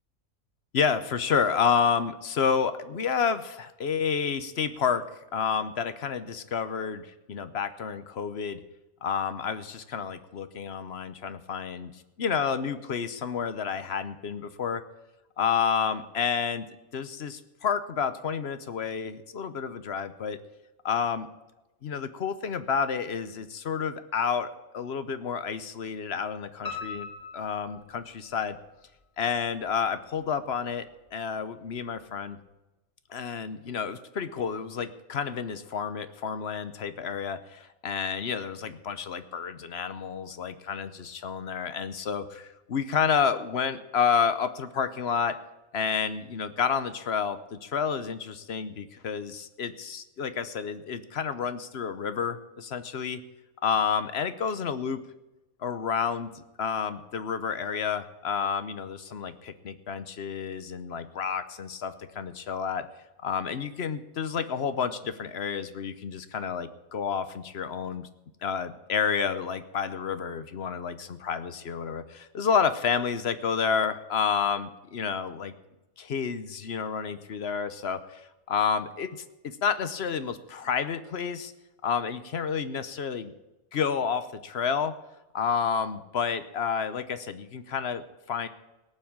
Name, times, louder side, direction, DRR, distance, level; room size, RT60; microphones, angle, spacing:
voice 1, 0.7-5.0 5.3-8.6 9.0-11.9 12.2-14.8 15.4-16.7 16.9-20.4 20.8-21.3 21.8-24.5 24.7-28.6 29.2-30.9 31.1-32.4 33.1-45.3 45.7-53.2 53.6-55.0 55.6-56.3 56.6-62.9 63.2-68.1 68.4-75.5 76.0-78.2 78.5-79.1 79.4-81.5 81.8-83.3 83.7-84.9 85.3-88.5, left 6 dB, 50° left, 12 dB, 1.0 m, -30 dB
Piano, 26.6-28.6 29.0-29.8 30.2-30.3 30.7-30.8 31.1-31.2, left 4 dB, 25° left, 1.9 m, -40 dB
18.0 x 6.1 x 8.7 m, 0.99 s
omnidirectional pair, 1.5 m